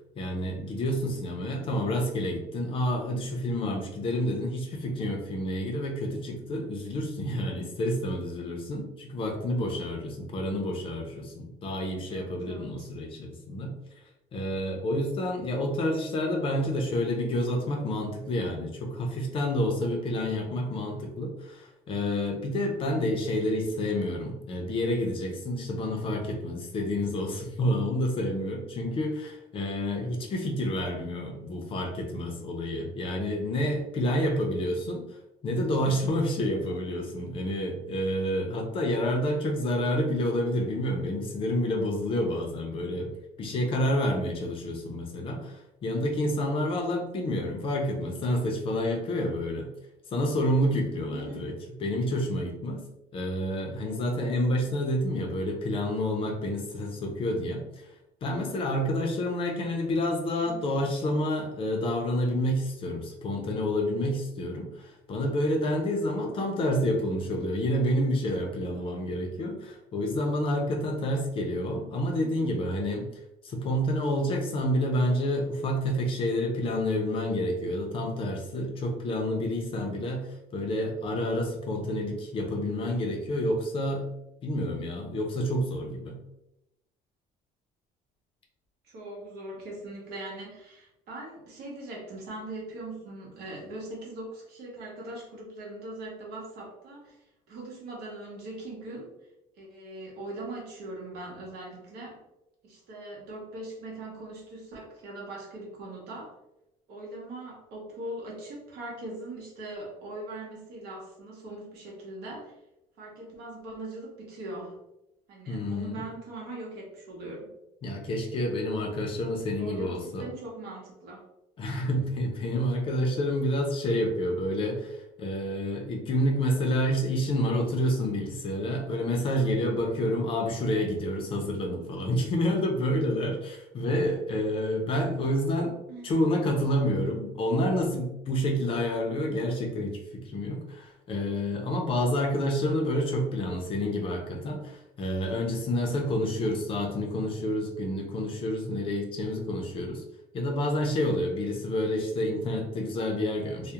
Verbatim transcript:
Yani gidiyorsun sinemaya, tamam, rastgele gittin. Aa, hadi şu film varmış gidelim dedin. Hiçbir fikrin yok filmle ilgili ve kötü çıktı. Üzülürsün yani, ister istemez üzülürsün. Çünkü vaktini boşa harcıyorsun, paranı boşa harcıyorsun. Daha iyi bir şey yapabilirdin o süre içerisinde. Ee, o yüzden ya o tarz işlerde bence de şöyle bir göz atmak mantıklı yani. Çok hafiften de olsa bir plan yapmak mantıklı. Ee, bir de ben de şeyleri hiç sevmiyorum. Ee, bir yere gideceksin, işte bana fark etmez istediğiniz olsun falan, onu da sevmiyorum. Çünkü ee, hiçbir fikir vermiyor bu fark etmez olayı. Yani ne plan yapabiliyorsun ne de doğaçlama bir şey yapabiliyorsun. Hani e, hatta yarardan çok zararı bile olabilir, bilmiyorum. Benim sinirim bile bozuluyor bazen böyle. Bir şeye karar vermeye çalışıyorsun mesela. Yanındaki insanlar valla bilmiyorum fark etmez sen seç falan yapıyor ya böyle. Sana sorumluluk yüklüyorlar direkt. Benim hiç hoşuma gitmez. Ee, hani zaten en başında dedim ya, böyle planlı olmak beni strese sokuyor diye. Ben mesela arkadaşlarımlayken hani biraz daha doğaçlama e, davranabilmek istiyorum. Spontane olabilmek istiyorum. Bana böyle dendiği zaman tam tersi yapılmış oluyor. Yine benim bir şeyler planlamam gerekiyor. O yüzden bana hakikaten ters geliyor. Ama dediğin gibi hani spontane olacaksan bile bence ufak tefek şeyleri planlayabilmen gerekiyor. Ya da tam tersi, çok planlı biriysen bile böyle ara ara spontanelik yapabilmen gerekiyor. Yoksa bilmiyorum ya. Yoksa çok zor gibi. Çok zor kesinlikle yani. Ben şey diyecektim, sen de yapıyor musun? Ee, böyle sekiz dokuz kişilik arkadaş gruplarında özellikle WhatsApp'ta buluşmadan önceki gün e, oylama açıyorum ben özellikle. İşte dört beş mekan konuştuysak ya da başka bir konuda oylama, o poll açıp herkesin işte oy vermesiyle aslında somut bir şekilde fark etmez banacılık bitiyor. Hani onu Hmm. ben tamamen yok etmiş oluyorum. Ya keşke benim arkadaşlarım da senin gibi Oylama olsa. sistemi çok mantıklı. Be- Benim arkadaşlarım biraz şey yapıyor böyle, e, günlük mesela işte işin var, oturuyorsun bilgisayara, böyle mesaj geliyor, bakıyorum abi şuraya gidiyoruz hazırlanın falan. Genelde böyleler ve e, ben o yüzden çoğuna katılamıyorum. Onlar nasıl bu şekilde ayarlıyor gerçekten hiçbir fikrim yok. E, ama bazı arkadaşlarım da böyle çok planlı, senin gibi hakikaten. E, öncesinden mesela konuşuyoruz, saatini konuşuyoruz, gününü konuşuyoruz, nereye gideceğimizi konuşuyoruz. Ya da bazen şey oluyor. Birisi böyle işte internette güzel bir yer görmüş.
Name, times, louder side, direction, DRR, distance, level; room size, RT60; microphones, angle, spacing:
voice 1, 0.2-13.7 14.3-35.0 35.4-43.1 43.4-49.7 50.1-52.8 53.1-57.9 58.2-73.1 73.4-84.1 84.4-86.2 115.5-116.0 117.8-120.3 121.6-135.8 136.0-150.0 150.3-153.7, left 1 dB, 35° left, 1 dB, 0.4 m, -29 dB
voice 2, 12.1-12.9 51.1-51.6 53.8-54.2 60.4-60.9 72.2-72.5 88.8-99.1 99.6-102.2 102.6-106.3 106.9-112.6 113.0-114.8 115.3-117.5 119.6-121.2 135.9-136.2, right 2 dB, 75° right, -2 dB, 0.9 m, -41 dB
2.3 x 2.0 x 2.8 m, 0.87 s
cardioid pair, 170°, 16 cm